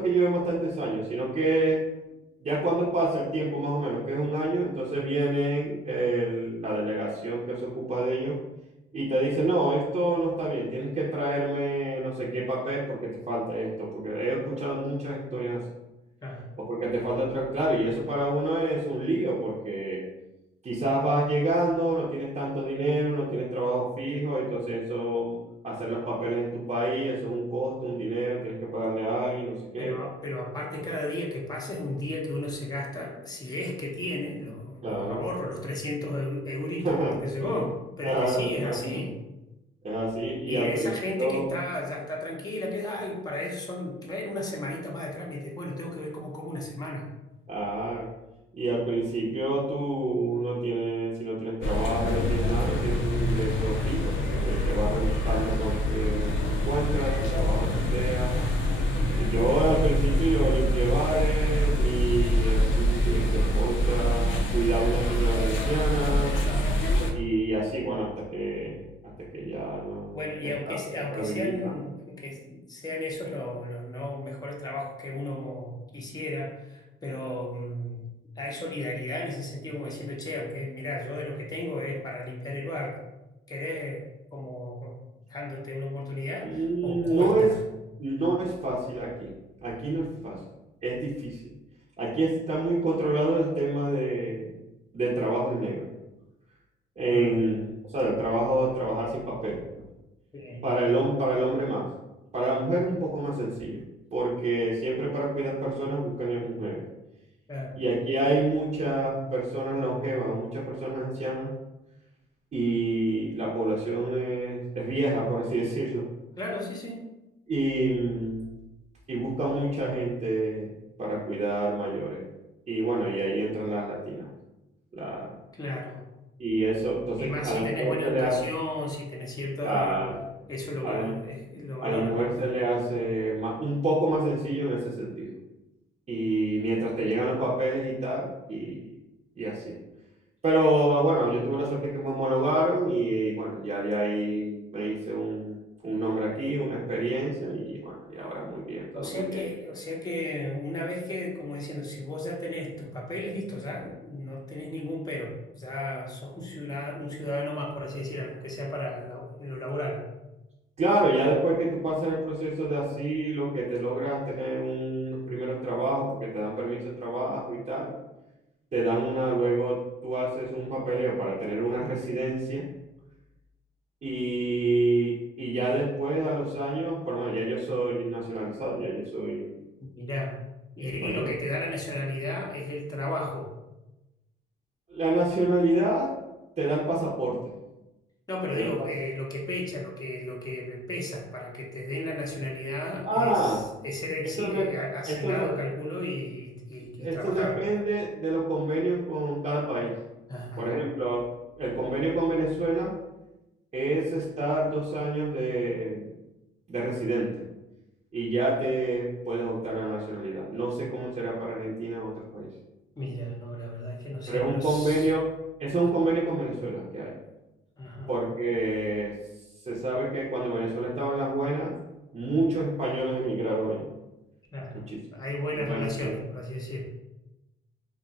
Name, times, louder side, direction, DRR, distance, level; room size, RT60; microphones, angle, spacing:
voice 1, 0.0-1.8 2.4-8.3 8.9-15.6 16.7-20.0 20.6-25.4 25.6-30.0 34.8-35.2 36.8-37.6 38.0-38.8 39.8-40.9 41.2-41.4 47.5-48.1 48.5-58.3 59.1-66.3 67.1-68.9 69.3-70.2 70.7-70.8 71.1-71.7 86.4-87.5 88.0-89.3 89.6-90.4 90.8-91.4 92.0-94.5 94.9-95.8 97.0-99.6 100.6-101.8 102.3-103.8 104.1-106.8 107.8-111.5 112.5-116.1 117.5-118.5 119.1-120.7 121.0-122.2 122.7-124.3 124.9-125.4 126.4-128.4 129.6-130.2 130.8-131.1 131.8-135.3 136.1-138.9 139.4-139.8 140.4-149.4 160.8-167.9 168.7-172.6 174.0-179.6 180.8-181.3 184.9-186.1 186.6-187.5 188.5-188.7 193.1-193.6 194.4-194.7 195.1-195.5 197.0-199.9 200.6-201.2 201.6-202.9 203.7-206.1 206.7-207.4 208.1-212.5 214.3-215.2 215.6-217.1 218.1-219.1 219.7-221.7 222.1-223.9 224.9-225.0 225.5-226.1, right 2 dB, 35° right, -6 dB, 0.8 m, -28 dB
voice 2, 29.8-39.2 40.4-47.1 66.4-66.9 70.1-78.1 78.4-83.0 83.5-84.0 84.3-87.6 89.9-90.1 97.1-97.4 100.3-100.6 107.5-107.8 116.4-117.0 125.6-126.0 127.2-130.0 130.5-132.3 148.9-160.1 179.8-180.4 180.8-183.5 188.3-197.7 200.3-200.7 213.0-215.1 215.9-216.1 217.8-218.1 224.5-226.8, left 1 dB, 20° left, -1 dB, 0.8 m, -34 dB
sound 1, 51.6-67.1, equal, 75° left, 0.6 m, -25 dB
2.6 x 2.3 x 4.0 m, 0.95 s
cardioid pair, 90°, 20 cm